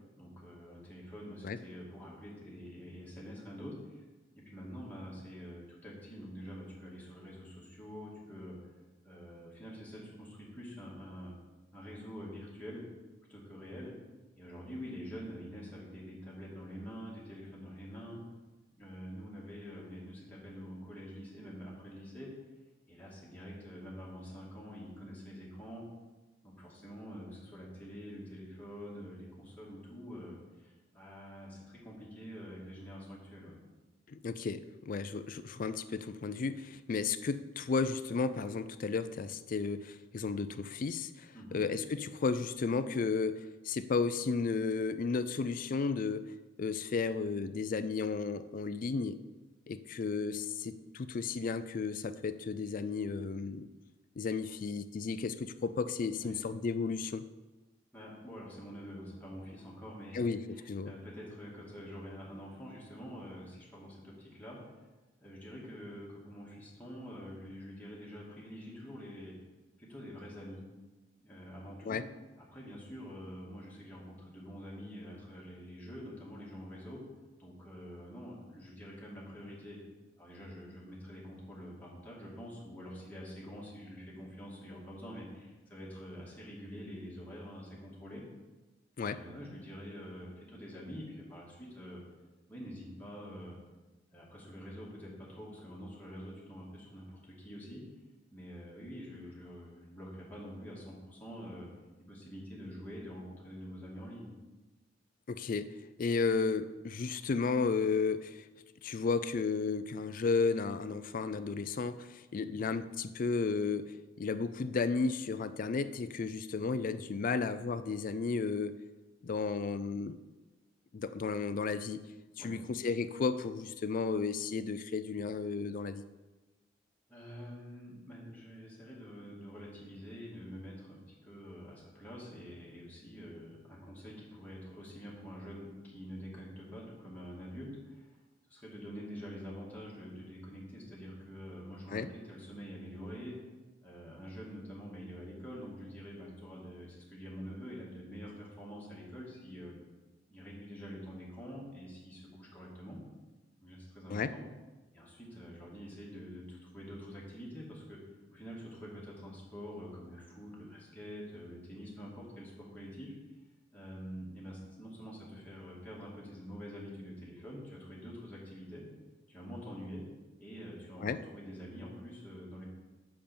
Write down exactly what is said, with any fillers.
Donc heu, le téléphone, bah, Ouais. c'était, heu, pour appeler t et et S M S, rien d'autre. Et puis maintenant, bah, c'est, heu, tout tactile. Donc déjà, bah, tu peux aller sur les réseaux sociaux, tu peux, heu, au final, c'est ça, tu construis plus un un un réseau, heu, virtuel plutôt que réel. Et aujourd'hui, oui, les jeunes, ils naissent avec des des tablettes dans les mains, des téléphones dans les mains. Heu, nous, on avait, heu, mais nous, c'était à peine au collège, lycée, même après le lycée. Et là, c'est direct, heu, même avant cinq ans, ils connaissent les écrans. Donc forcément, heu, que ce soit la télé, le téléphone, heu, les consoles ou tout, heu, bah, c'est très compliqué, heu, avec les générations actuelles, ouais. OK, ouais, je je je vois un petit peu ton point de vue. Mais est-ce que toi, justement, par exemple, tout à l'heure, tu as cité le l'exemple de ton fils. Mmh mh. Heu, est-ce que tu crois justement que c'est pas aussi une, heu, une autre solution de, heu, se faire, heu, des amis en en ligne et que c'est tout aussi bien que ça peut être des amis, hem, des amis physiques? Est-ce que tu crois pas que c'est c'est une Ouais. sorte d'évolution? Bah, bon, alors c'est mon neveu, hein, c'est pas mon fils encore, mais Ah oui, excuse-moi. heu, peut-être, heu, quand, heu, j'aurai un un enfant justement, heu, si je pars dans cette optique-là, heu, je dirais que que pour mon fiston, heu, lui je lui dirais déjà privilégie toujours les fais-toi des vrais amis, heu, avant tout. Ouais. Après bien sûr, heu, moi je sais que j'ai rencontré de bons amis, heu, à travers les les jeux, notamment les jeux en réseau. Donc heu, non, je lui dirais quand même la priorité. Alors déjà, je je mettrai des contrôles, heu, parentales, je pense, ou alors s'il est assez grand, si je lui fais confiance, il y aura pas besoin, mais ça va être, heu, assez régulé les les horaires, hein, assez contrôlé. Ouais. Et ouais, je lui dirais, heu: «Fais-toi des amis» et puis, heu, par la suite, heu, oui, n'hésite pas, heu, après sur les réseaux peut-être pas trop, parce que maintenant sur les réseaux, tu tombes un peu sur n'importe qui aussi. Mais, heu, oui, oui, je je je bloquerai pas non plus à cent pour cent, heu, les possibilités de jouer et de rencontrer de nouveaux amis en ligne. OK. Et heu, justement, heu, tu tu vois que qu'un jeune, un un enfant, un adolescent, il il a un petit peu, heu, il a beaucoup d'amis sur internet et que justement il a du mal à avoir des amis, heu, dans, mmh, dans dans dans la vie. Tu lui Ouais. conseillerais quoi pour justement, heu, essayer de créer du lien, heu, dans la vie? Hem, bah, j'essaierai de de relativiser, de me mettre un petit peu, heu, à sa place et et aussi, heu, un conseil qui pourrait être aussi bien pour un jeune qui ne déconnecte pas, tout comme un adulte, ce serait de donner déjà les avantages de de déconnecter. C'est-à-dire que, heu, moi j'ai remarqué, Ouais. tu as le sommeil amélioré, heu, un jeune notamment, bah, il est à l'école, donc je lui dirais: «Bah, tu auras de» c'est ce que je dis à mon neveu, il a de meilleures performances à l'école si, heu, il réduit déjà les temps d'écran et s'il se couche correctement. Donc déjà, c'est très important. Ouais. Et ensuite, heu, je leur dis: «Essaye de de te trouver d'autres activités» parce qu'au final, se trouver peut-être un sport, heu, comme le foot, le basket, heu, le tennis, peu importe quel sport collectif, hem et ben, ç non seulement ça te fait, heu, perdre un peu tes mauvaises habitudes de téléphone, tu vas trouver d'autres activités, tu vas moins t'ennuyer et heu, tu vas encore Ouais. trouver des amis en plus, heu, dans les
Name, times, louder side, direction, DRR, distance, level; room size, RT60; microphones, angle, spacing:
voice 1, 0.2-4.0 4.3-8.6 9.0-11.3 11.7-12.8 13.3-13.9 14.4-18.2 18.8-22.3 22.9-25.8 26.4-33.5 41.3-41.6 56.2-56.4 57.9-60.2 60.5-64.9 65.2-69.3 69.8-70.6 71.2-72.0 72.5-77.0 77.4-79.8 80.2-88.2 89.1-92.0 92.5-93.6 94.1-97.8 98.3-101.7 102.0-104.3 112.3-112.6 122.4-122.6 127.1-138.2 138.5-143.4 143.8-149.8 150.3-153.0 153.6-154.4 154.9-158.0 158.3-163.1 163.7-168.9 169.3-170.1 170.4-172.6, equal, 10° left, -6 dB, 2.2 m, -46 dB
voice 2, 34.1-46.3 46.6-49.2 49.7-53.7 54.2-57.3 60.1-60.9 71.9-72.0 89.0-89.2 105.3-105.7 106.0-108.5 108.8-118.7 119.2-120.2 120.9-122.0 122.4-126.0 141.9-142.1 154.1-154.3 171.0-171.2, left 4 dB, 45° left, 13 dB, 0.4 m, -33 dB
5.9 x 5.4 x 6.9 m, 1.1 s
head